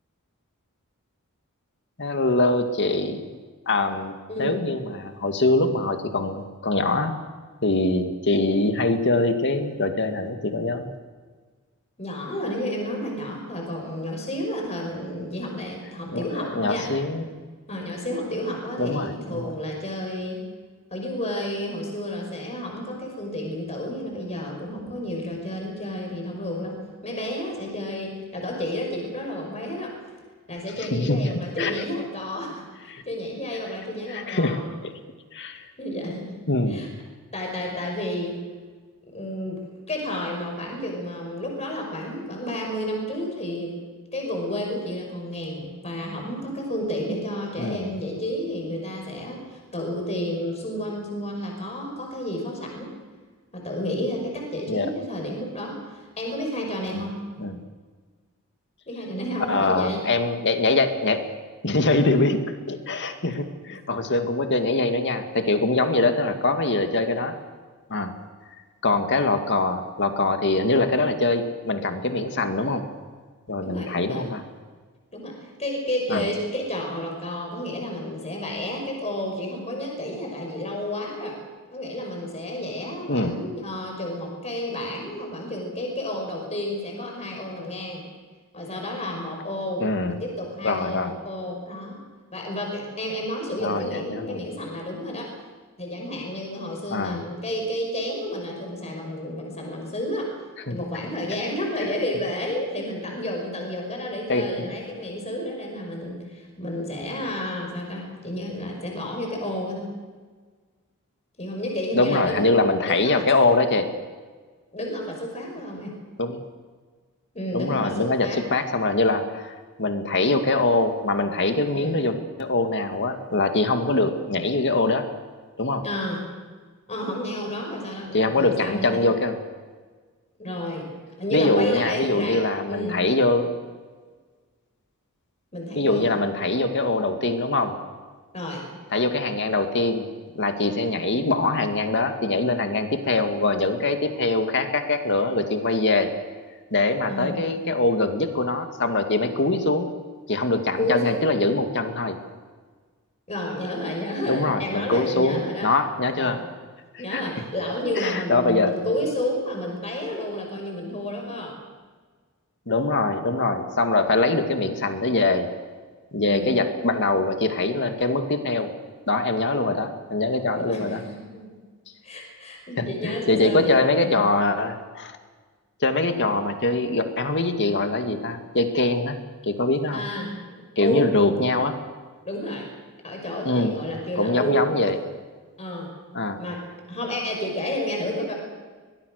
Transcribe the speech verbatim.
Hello chị. à, Nếu Ừ. như mà hồi xưa lúc mà hồi chị còn còn nhỏ á, thì chị hay chơi cái trò chơi nào đó chị có nhớ không? Nhỏ là nếu như em nói là nhỏ là còn nhỏ xíu là thời chị học đại học tiểu Nhỏ, học nhỏ nha. xíu. Ờ, nhỏ xíu học tiểu học á, Đúng rồi, thì đúng rồi. thường là chơi ở dưới quê. Hồi xưa là sẽ không có các phương tiện điện tử như là bây giờ, cũng không có nhiều trò chơi để chơi, thì thông thường là mấy bé sẽ chơi là cỡ chị đó, chị lúc đó là còn bé đó, là sẽ chơi nhảy dây hoặc là chơi nhảy lò cò. Chơi nhảy dây hoặc là chơi nhảy lò cò như vậy. Ừ. Tại tại tại vì ừm, cái thời mà khoảng chừng mà lúc đó là khoảng khoảng ba mươi năm trước, thì cái vùng quê của chị là còn nghèo và không có cái phương tiện để cho trẻ em Ừ. giải trí, thì người ta sẽ tự tìm xung quanh xung quanh là có có cái gì có sẵn và tự nghĩ ra cái cách giải trí Dạ. cái thời điểm lúc đó. Em có biết hai trò này không? Ừ. Biết hai trò này không? Nhảy Ờ, dây. em nhảy nhảy dây nhảy, nhảy dây thì biết. Hồi xưa em cũng có chơi nhảy dây nữa nha, theo kiểu cũng giống vậy đó, tức là có cái gì là chơi cái đó. à. Còn cái lò cò lò cò thì hình như là cái đó là chơi mình cầm cái miếng sành đúng không, rồi Đúng mình rồi, thảy đúng đúng rồi, không ta? đúng rồi. Cái cái à. cái cái trò là cò có nghĩa là mình sẽ vẽ cái ô, chị không có nhớ kỹ nha tại vì lâu quá rồi. Có nghĩa là mình sẽ vẽ Ừ. khoảng ờ, chừng một cây bảng, khoảng chừng cái cái ô đầu tiên sẽ có hai ô nằm ngang, rồi sau đó là một ô, Ừ. rồi tiếp tục hai Rồi, ô, rồi. một ô đó. Và và cái- em em nói sử dụng Rồi, cái dạ nhớ miếng cái rồi. miếng sành là đúng rồi đó. Thì chẳng hạn như hồi xưa mà à. cây cây chén của mình là thường xài bằng bằng sành bằng sứ á, thì một khoảng thời gian rất là dễ bị bể, thì mình tận dụng tận dụng cái đó để chơi, là Cây. lấy cái miệng sứ đó để là mình mình sẽ à, sao ta, chị nhớ là sẽ bỏ vô cái ô đó thôi. Chị không nhớ kỹ, hình như Đúng là rồi, hình như đứng là mình đứng thảy ở vào vạch cái ô đó chị. đứng ở vạch xuất phát phải không em? Đúng. Ừ, Đúng đứng ở vạch rồi, xuất đứng ở vạch xuất phát. phát, xong rồi như là mình thảy vô cái ô, mà mình thảy cái miếng đó vô cái ô nào á là chị không có được nhảy vô cái ô đó, đúng không? À, ờ, không nhảy ô đó rồi sao đó, Chị không có được rồi chạm sao chân vô nữa? cái. Rồi nhưng Ví mà dụ quay nha, ví lại dụ như ráng. là mình Ừ, thảy vô. mình thảy ví dụ như là vô. mình thảy vô cái ô đầu tiên đúng không? Rồi. Thảy vô cái hàng ngang đầu tiên là chị sẽ nhảy bỏ hàng ngang đó, chị nhảy lên hàng ngang tiếp theo, rồi những cái tiếp theo khác khác khác nữa, rồi chị quay về để mà tới Ừ, cái cái ô gần nhất của nó, xong rồi chị mới cúi xuống. Chị không được chạm cúi chân nha, tức xuống. là giữ một chân thôi. Rồi nhớ rồi, nhớ Đúng rồi, rồi, em mình nói là cúi chị nhớ xuống rồi đó. đó, nhớ chưa? Ờ, nhớ rồi, lỡ như mà Đó, mình bây mình giờ. mình cúi xuống mà mình té luôn là coi như mình thua đó phải không? Đúng rồi, đúng rồi, xong rồi phải lấy được cái miệng sành đó về về cái vạch Ừ. ban đầu, rồi chị thảy lên cái mức tiếp theo. Đó, em nhớ luôn rồi đó, em nhớ cái trò đó luôn rồi đó. Chị nhớ sơ Chị chị sơ có vậy chơi mấy cái thôi. trò chơi mấy cái trò mà chơi, em không biết với chị gọi là cái gì ta, chơi ken á, chị có biết đó không? À, Kiểu như u. rượt nhau á. Đúng rồi, ở chỗ Ừ, chị gọi là kêu là cũng giống giống u. vậy. Ờ, à. mà không em, em chị kể em nghe thử coi coi.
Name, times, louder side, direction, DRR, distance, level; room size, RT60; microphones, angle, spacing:
voice 1, 2.0-3.2 3.7-7.2 7.6-10.9 16.1-16.2 16.5-17.3 18.8-19.5 30.9-31.7 32.9-33.0 34.1-34.9 35.3-35.7 36.5-36.8 47.6-47.9 54.7-54.9 56.9-57.0 57.4-57.6 59.5-61.3 61.6-67.4 67.9-68.1 68.8-72.8 73.5-74.4 76.1-76.2 83.1-83.4 89.8-90.2 90.6-91.1 93.6-94.4 96.9-97.2 100.7-100.8 104.3-104.4 112.0-113.9 116.2-116.4 117.5-125.1 125.6-125.8 128.1-129.4 131.3-133.5 135.8-137.8 138.9-140.1 140.4-146.1 146.7-149.9 150.3-152.2 154.3-156.4 156.9-157.2 158.0-158.7 162.7-165.5 166.1-168.7 169.1-171.0 172.8-175.2 175.8-179.2 179.4-180.0 180.8-181.8 183.4-183.7 184.2-185.0 186.1-186.4, left 2 dB, 55° left, 7 dB, 2.1 m, -23 dB
voice 2, 12.0-16.9 17.7-20.4 20.9-29.9 30.5-32.6 33.1-34.7 35.8-36.3 36.7-36.9 37.3-38.4 39.1-43.7 44.1-52.9 53.5-57.2 58.9-60.0 73.6-74.3 75.1-81.4 81.7-88.1 88.5-92.0 92.3-95.3 95.8-100.3 100.7-109.9 111.4-112.6 112.9-113.4 114.7-115.9 117.3-118.4 121.7-122.0 125.8-126.2 126.9-129.0 130.4-130.9 131.2-132.4 132.7-133.0 135.5-136.1 138.3-138.6 147.1-147.4 150.8-151.2 153.3-155.7 156.2-156.4 157.0-161.5 166.2-166.6 170.6-171.5 172.0-174.2 179.9-181.1 182.2-182.6 183.0-184.6 185.6-185.9 186.4-186.6 186.9-188.3, left 1 dB, 30° left, 1 dB, 5.8 m, -31 dB
23.0 x 20.5 x 6.5 m, 1.4 s
head